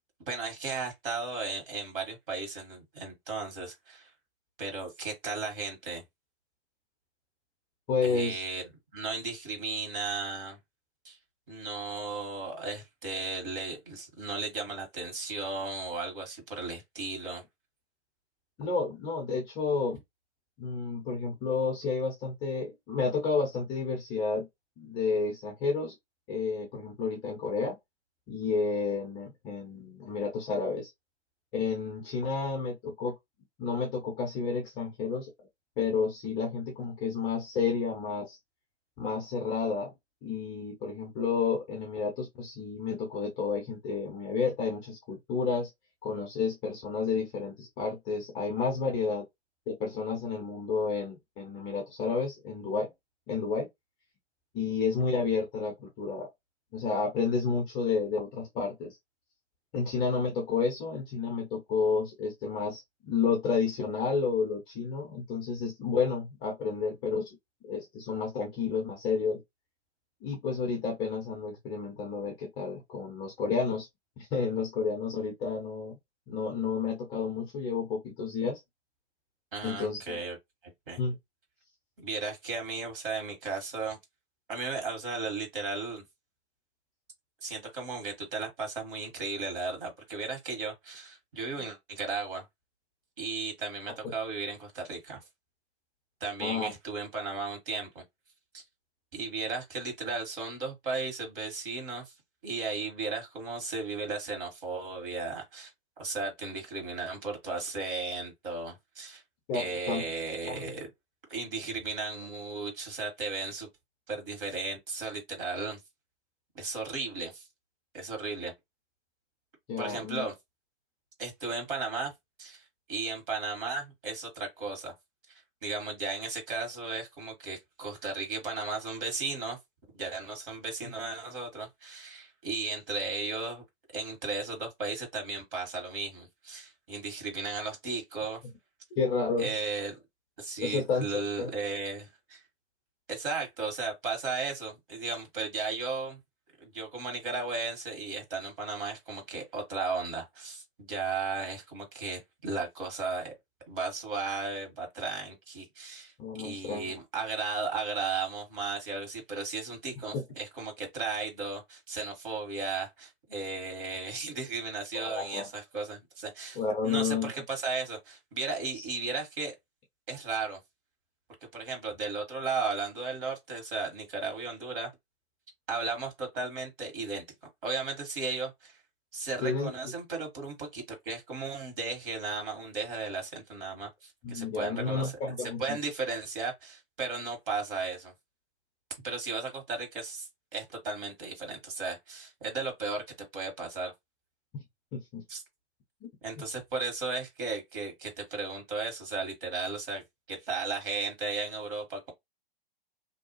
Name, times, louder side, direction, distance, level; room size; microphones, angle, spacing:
voice 1, 0.3-4.1 4.6-6.0 8.0-8.6 8.9-10.6 11.0-11.2 11.5-17.4 79.5-80.4 80.9-81.0 82.0-84.0 84.5-86.0 87.4-92.4 93.2-95.2 96.2-98.0 98.5-98.6 99.1-102.0 102.4-105.7 106.0-109.2 109.5-110.9 111.3-113.7 114.1-115.8 116.5-117.4 117.9-118.5 119.8-120.3 121.2-122.1 122.4-124.9 125.6-129.6 129.9-133.6 133.9-138.4 139.4-140.0 140.4-142.4 143.1-146.2 146.6-153.3 153.7-156.1 156.4-169.6 170.1-170.6 171.5-174.9 175.7-177.2 177.6-178.8 179.1-185.1 185.4-188.1 189.0-193.0 193.3-193.9 195.3-195.4 196.2-202.1, right 4 dB, 50° right, 1.6 m, -35 dB
voice 2, 7.9-8.4 18.6-20.0 20.6-24.5 24.8-25.9 26.3-27.7 28.3-30.9 31.5-33.1 33.6-35.3 35.8-38.4 39.0-39.9 40.2-45.7 46.0-49.2 49.7-52.9 53.3-53.7 54.5-56.3 56.7-58.9 59.7-67.3 67.6-69.4 70.2-73.9 74.2-75.9 76.3-78.6 79.6-80.2 81.0-81.1 96.4-96.7 109.5-110.0 110.5-110.6 119.7-120.2 139.0-139.5 140.6-141.5 156.2-156.9 160.1-160.2 164.9-165.5 166.6-167.3 179.4-179.7 184.2-185.8 194.9-195.2, left 5 dB, 15° left, 0.6 m, -31 dB
2.7 x 2.1 x 2.9 m
figure-of-eight pair, 120°, 33 cm